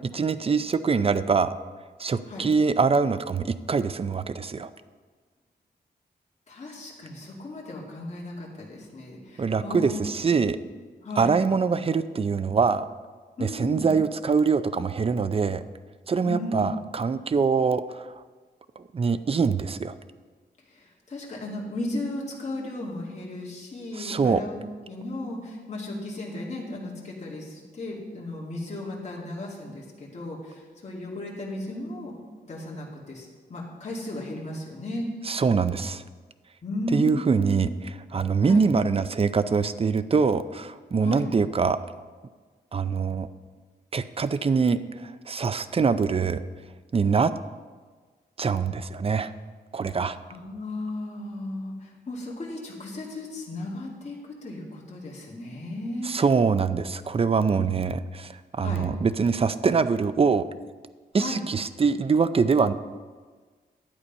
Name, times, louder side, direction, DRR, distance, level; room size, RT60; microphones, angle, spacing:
voice 1, 0.0-1.5 2.0-4.7 9.4-10.6 11.2-12.9 13.4-15.6 16.1-18.2 18.8-20.0 24.0-24.4 35.3-36.0 36.9-37.7 38.1-41.8 42.7-43.3 43.9-46.4 46.9-47.3 48.4-49.3 49.7-50.2 56.0-60.5 61.1-62.7, right 5 dB, 35° right, 12 dB, 0.5 m, -24 dB
voice 2, 6.5-10.2 11.0-11.3 13.4-13.9 16.2-16.7 20.7-24.6 24.9-32.2 32.4-35.0 36.6-37.6 38.4-38.7 41.0-41.3 50.3-56.1 58.6-58.8 61.2-61.4, left 1 dB, 40° left, -4 dB, 2.5 m, -35 dB
11.5 x 8.4 x 5.4 m, 1.4 s
wide cardioid pair, 150°, 17 cm